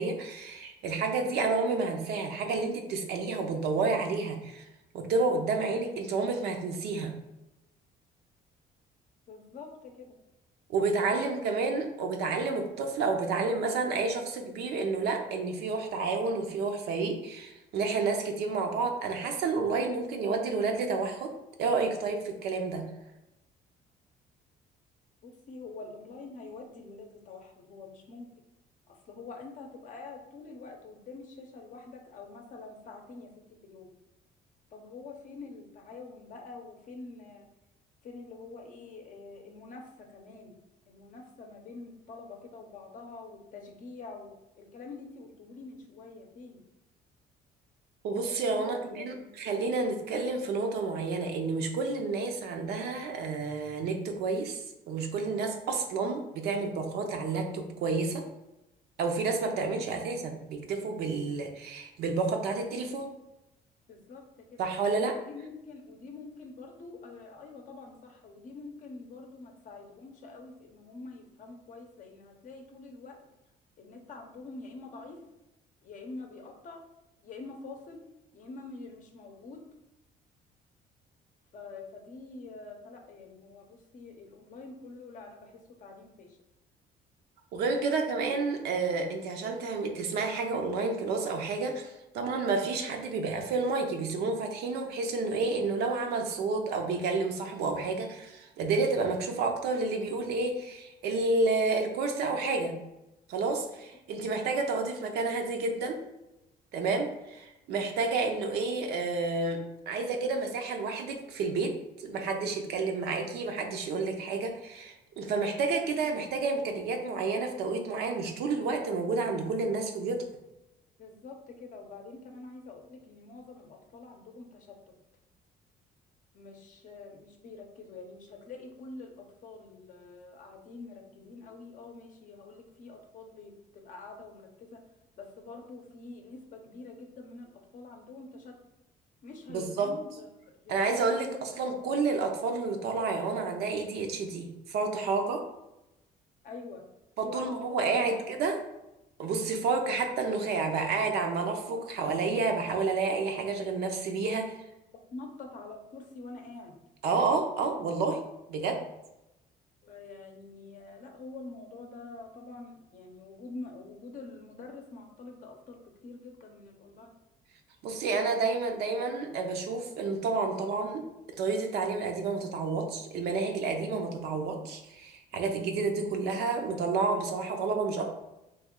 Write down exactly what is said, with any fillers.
الحاجه دي انا عمري ما هنساها، الحاجه اللي انت بتساليها وبتدوري عليها وبتبقى قدام عينك انت عمرك ما هتنسيها. بالظبط كده. وبتعلم كمان، وبتعلم الطفل او بتعلم مثلا اي شخص كبير انه لا، ان في روح تعاون وفي روح فريق، ان احنا ناس كتير مع بعض. انا حاسه ان الاونلاين ممكن يودي الولاد لتوحد، ايه رايك طيب في الكلام ده؟ بصي، هو الاونلاين هيودي الولاد للتوحد؟ هو مش ممكن. اصل هو انت هتبقى قاعد طول الوقت قدام الشاشة لوحدك، او مثلا ساعتين يا ستي في اليوم. طب هو فين التعاون بقى؟ وفين فين اللي هو ايه، آه، المنافسة كمان، المنافسة ما بين الطلبة كده وبعضها، والتشجيع والكلام اللي انتي قلته لي من شوية، فين؟ وبصي يا رنا كمان خلينا نتكلم في نقطة معينة، إن مش كل الناس عندها آه نت كويس، ومش كل الناس أصلا بتعمل باقات على اللابتوب كويسة، أو في ناس ما بتعملش أساسا، بيكتفوا بال... بالباقة بتاعت التليفون. بالظبط كده. صح ولا ودي لأ؟ ممكن ودي ممكن برضو، آه ايوه طبعا صح، ودي ممكن برضو ما تساعدهمش قوي في ان هم يفهموا كويس، لان هتلاقي طول الوقت النت عندهم يا اما ضعيف، يا اما بيقطع، يا اما فاصل، يا اما م- مش موجود. ف- فدي آه، فلا يعني، هو بصي الاونلاين كله لا، انا بحسه تعليم فاشل. وغير كده كمان آه انت عشان تعم- تسمعي حاجه اونلاين كلاس او حاجه، طبعا ما فيش حد بيبقى قافل المايك، بيسيبوهم فاتحينه بحيث انه ايه، انه لو عمل صوت او بيكلم صاحبه او حاجه، الدنيا تبقى مكشوفه اكتر للي بيقول ايه ال- الكورس او حاجه. خلاص. انت محتاجه تقعدي في مكان هادي جدا. تمام. محتاجه انه ايه، آه عايزه كده مساحه لوحدك في البيت، محدش يتكلم معاكي، محدش يقول لك حاجه. فمحتاجة كده، محتاجة إمكانيات معينة في توقيت معين، مش طول الوقت موجودة عند كل الناس في بيوتها. بالظبط كده. وبعدين كمان عايزه اقولك ان معظم الاطفال عندهم تشتت، مش مش بيركزوا، يعني مش هتلاقي كل الأطفال آه، قاعدين مركزين قوي. اه ماشي، هقولك في أطفال بتبقى قاعدة ومركزة، بس برضو في نسبة كبيرة جدا من الأطفال عندهم تشتت، مش هيفضلوا بالظبط. أنا عايزة أقول لك يركزوا. أصلا كل الأطفال اللي طالعة يا رنا عندها اي دي اتش دي، فرط حركة. أيوة، في فطول ما هو عندهم قاعد فرط. كده، بصي فرق حتى النخاع بقى، قاعد عمال أفرك حواليا، بحاول ألاقي أي حاجة أشغل نفسي بيها. بتنطط على الكرسي وأنا قاعد. اه اه اه والله بجد. يعني لا، هو الموضوع ده طبعا يعني، وجود وجود المدرس مع الطالب ده أفضل بكتير جدا من الأونلاين. بصي انا دايما دايما بشوف ان طبعا طبعا طريقه التعليم القديمه ما تتعوضش، المناهج القديمه ما تتعوضش، الحاجات الجديده دي كلها مطلعه بصراحه طلبه مش اكتر.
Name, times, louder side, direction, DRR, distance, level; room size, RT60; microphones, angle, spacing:
voice 1, 0.0-4.7 4.9-7.1 10.7-21.3 21.6-22.9 48.0-58.2 59.0-63.1 64.6-65.2 87.5-102.7 103.3-106.0 106.7-109.6 109.9-111.7 112.0-120.2 139.5-139.9 140.7-145.4 147.2-148.6 149.2-154.5 157.0-158.2 158.5-158.8 167.8-171.1 171.4-178.0, right 4 dB, 75° right, 4 dB, 0.5 m, -30 dB
voice 2, 9.3-10.1 11.6-11.7 12.1-12.3 25.2-28.3 28.9-33.3 33.6-33.9 34.7-37.5 38.0-40.5 40.9-46.6 48.3-49.3 63.9-64.2 64.5-64.6 65.2-73.2 73.8-75.2 75.8-76.8 77.2-78.0 78.3-79.6 81.5-86.4 103.6-103.7 104.4-104.6 121.0-124.9 126.3-134.8 135.2-138.6 139.2-140.3 140.6-141.6 146.4-146.8 147.2-148.5 155.1-156.8 159.8-167.1, left 3 dB, 50° left, 3 dB, 0.6 m, -46 dB
3.1 x 2.2 x 3.6 m, 0.92 s
cardioid pair, 110°, 17 cm